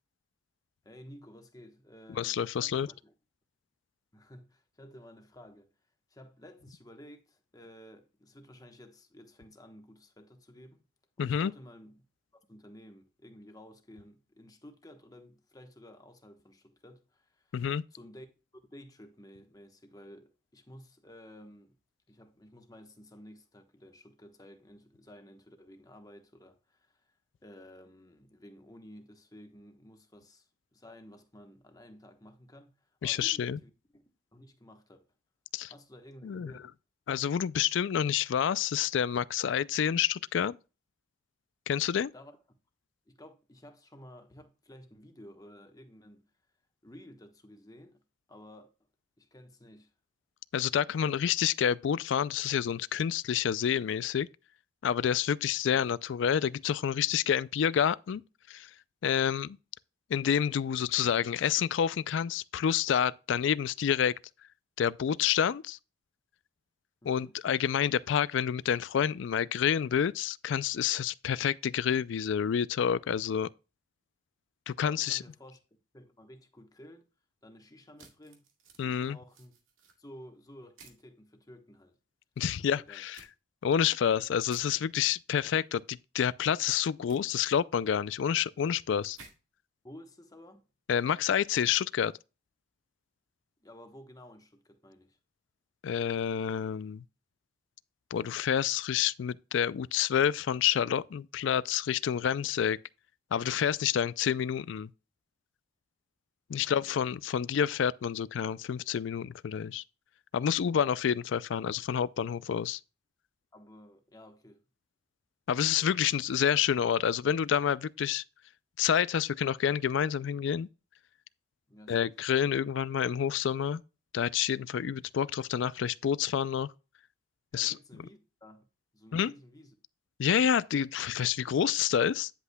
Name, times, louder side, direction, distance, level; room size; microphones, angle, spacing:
voice 1, 0.8-3.1 4.1-5.7 6.1-10.8 11.2-12.0 12.5-17.6 17.9-18.3 18.5-21.8 22.1-27.2 27.4-35.0 35.7-36.7 42.1-42.4 43.1-46.2 46.8-48.0 48.3-48.7 49.2-49.9 55.7-55.9 67.0-67.4 74.7-75.6 75.9-77.1 77.4-78.4 78.8-79.5 80.0-82.0 82.6-83.0 89.8-90.7 93.6-95.2 106.6-107.1 113.5-114.6 115.8-115.9 121.7-122.2 127.5-128.6 128.9-129.7, equal, 20° left, 1.0 m, -53 dB
voice 2, 2.1-2.9 11.2-11.5 17.5-17.8 33.0-33.6 35.5-35.7 36.2-36.5 37.1-40.6 41.7-42.1 50.5-54.3 54.8-58.2 58.5-58.7 59.0-59.6 60.1-64.1 64.8-65.8 67.0-73.5 74.7-75.2 78.8-79.2 82.4-83.2 83.6-89.2 90.9-92.1 95.8-97.0 98.1-102.8 103.3-104.9 106.5-109.8 110.3-112.8 115.5-118.2 118.8-120.7 121.9-123.8 124.1-126.7 127.5-127.8 129.1-129.3 130.2-132.3, left 8 dB, 60° left, 0.3 m, -28 dB
sound 1, 78.0-78.8 79.3-79.9 80.8-81.0 83.1-83.3 84.5-84.7 87.1-87.2 89.1-89.3, right 4 dB, 85° right, 2.1 m, -53 dB
10.0 x 8.1 x 2.2 m
head